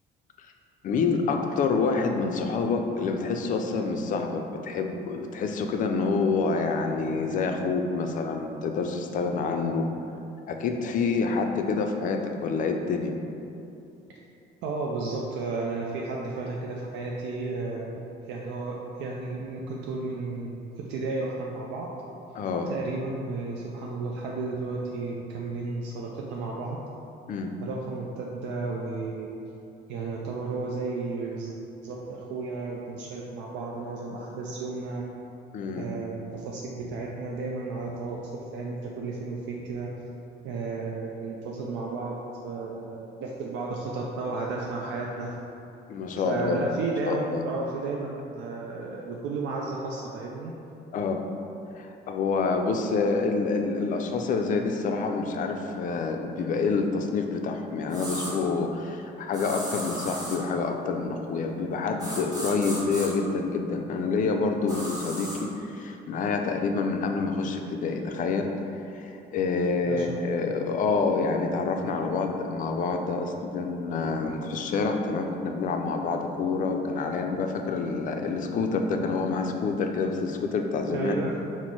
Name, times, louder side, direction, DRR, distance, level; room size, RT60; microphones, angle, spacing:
voice 1, 0.8-9.9 10.5-13.2 22.3-22.7 27.3-27.5 35.5-35.9 45.9-46.6 47.0-47.4 50.9-51.2 51.8-68.5 68.9-81.2, left 4 dB, 45° left, 4 dB, 0.4 m, -27 dB
voice 2, 14.6-18.0 18.2-20.6 20.9-21.9 22.7-26.8 27.6-29.3 29.9-31.5 31.8-35.0 35.8-39.9 40.4-42.2 42.4-45.4 46.1-50.5 69.8-70.2 80.9-81.3, right 3 dB, 80° right, -2 dB, 0.4 m, -33 dB
sound 1, 57.9-58.3 59.3-60.4 62.0-63.1 64.7-65.4, right 1 dB, 20° right, 1.0 m, -35 dB
4.1 x 2.0 x 4.4 m, 2.8 s
cardioid pair, 125°, 18 cm